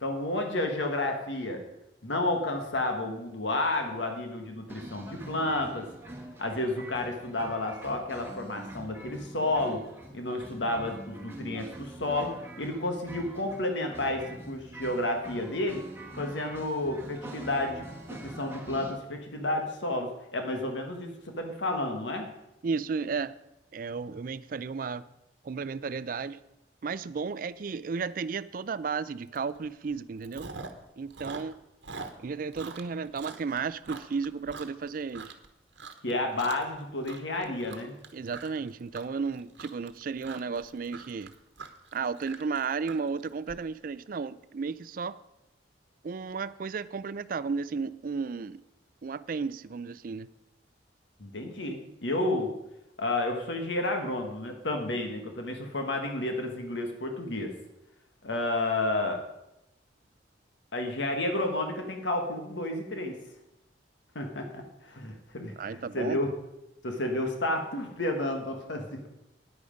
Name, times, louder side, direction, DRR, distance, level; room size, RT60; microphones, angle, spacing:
voice 1, 0.0-1.6 2.0-5.9 6.4-9.8 10.1-15.8 16.2-22.3 36.0-37.9 51.2-52.5 53.0-57.5 58.2-59.2 60.7-63.2 64.1-66.3 66.8-69.1, left 2 dB, 90° left, 4 dB, 1.5 m, -31 dB
sound 1, 4.7-18.9, right 1 dB, 15° right, 1.4 m, -45 dB
voice 2, 22.6-23.4 23.7-25.1 25.4-26.4 26.8-30.5 31.0-31.6 32.2-35.3 38.1-41.3 41.9-45.2 46.0-48.6 49.0-50.3 65.6-66.3, right 5 dB, 50° right, 16 dB, 0.4 m, -33 dB
Chewing mastication, 29.4-29.6 29.9-30.9 31.1-35.5 35.8-36.1 36.4-36.8 37.0-43.5, right 4 dB, 85° right, 1.1 m, -44 dB
10.0 x 8.6 x 5.2 m, 0.87 s
head